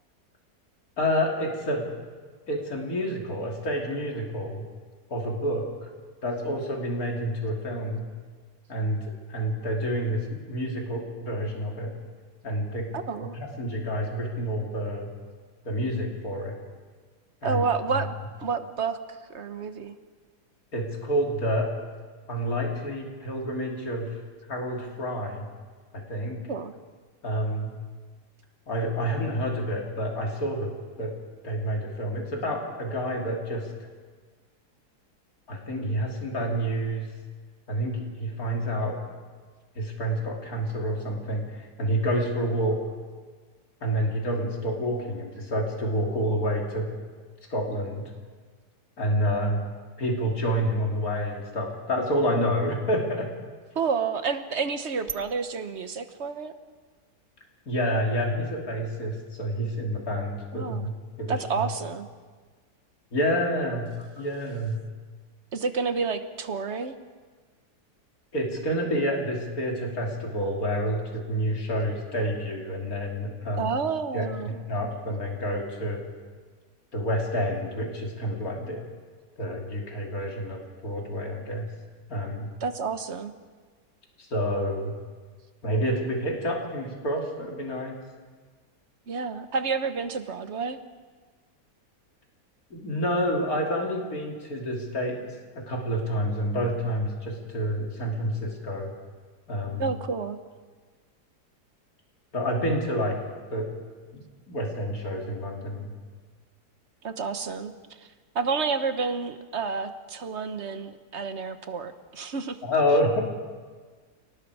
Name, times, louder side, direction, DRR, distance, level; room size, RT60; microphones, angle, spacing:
voice 1, 1.0-1.8 2.5-4.6 5.1-5.9 6.2-8.1 8.7-9.0 9.3-12.0 12.4-12.8 13.3-15.1 15.7-16.5 17.4-17.6 20.7-21.7 22.3-24.1 24.5-25.5 25.9-26.4 27.2-27.7 28.7-30.7 31.0-31.1 31.4-33.6 35.5-37.1 37.7-39.0 39.8-42.8 43.8-46.9 47.5-48.1 49.0-49.6 50.0-53.3 57.7-60.9 61.2-61.7 63.1-63.9 64.2-64.8 68.3-73.7 74.1-76.0 76.9-78.8 79.4-81.7 82.1-82.5 84.2-84.9 85.6-88.0 92.7-95.2 95.6-98.9 99.5-99.9 102.3-103.2 103.5-103.7 104.1-104.2 104.5-105.9 112.6-113.2, equal, 60° left, -1 dB, 3.5 m, -28 dB
voice 2, 12.9-13.4 17.4-18.1 18.4-19.0 19.3-19.9 26.5-26.7 53.7-56.5 60.5-60.9 61.3-62.1 65.5-66.9 73.6-74.6 82.6-83.3 89.1-90.8 99.8-100.4 107.0-107.7 108.3-112.6, right 5 dB, 45° right, 9 dB, 1.2 m, -29 dB
29.0 x 18.5 x 4.9 m, 1.5 s
omnidirectional pair, 1.8 m